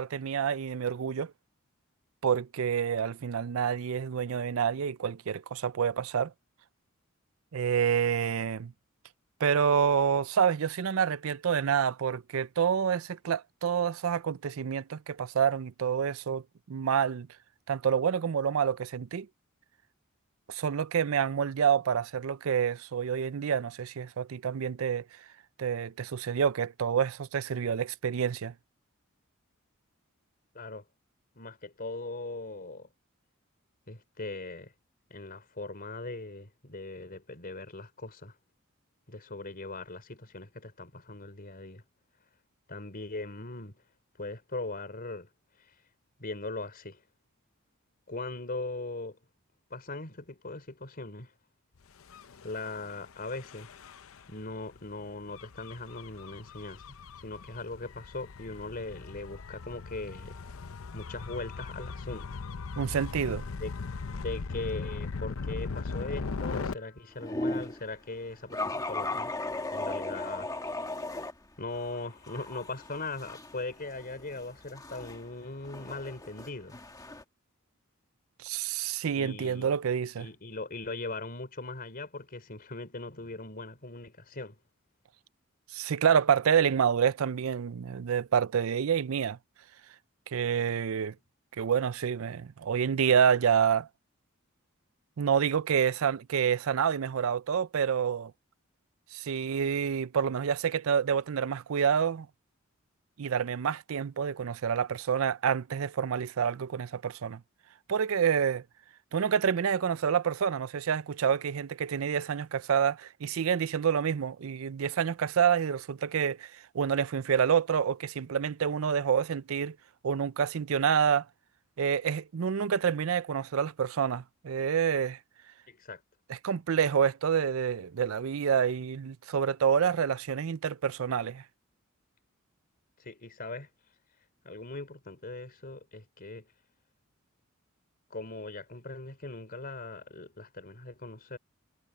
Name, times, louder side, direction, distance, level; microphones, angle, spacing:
voice 1, 0.0-1.3 2.2-6.3 7.5-8.7 9.4-16.4 16.7-17.3 17.7-19.3 20.5-25.0 25.6-28.5 62.8-63.5 78.4-80.3 85.7-89.4 90.3-91.1 91.6-93.9 95.2-98.3 99.1-102.3 103.2-107.4 107.9-108.6 109.1-119.8 120.0-121.3 121.8-125.2 126.3-131.4, right 7 dB, 75° right, 0.4 m, -28 dB
voice 2, 30.5-30.8 31.4-32.9 33.9-34.7 35.1-38.4 39.1-41.8 42.7-43.8 44.2-45.3 46.2-47.0 48.1-49.2 49.7-51.3 52.4-53.7 54.3-57.0 57.2-60.4 60.9-62.4 63.6-63.7 64.1-70.8 71.6-76.8 79.2-79.7 80.2-84.6 125.7-126.0 133.0-133.7 134.4-136.5 138.1-141.4, left 2 dB, 45° left, 4.2 m, -40 dB
Gull seagull / Waves surf / Siren, 52.0-66.7, left 4 dB, 75° left, 0.7 m, -39 dB
sound 1, 67.2-67.8 68.5-71.3 71.7-77.2, left 2 dB, 15° left, 1.7 m, -37 dB
head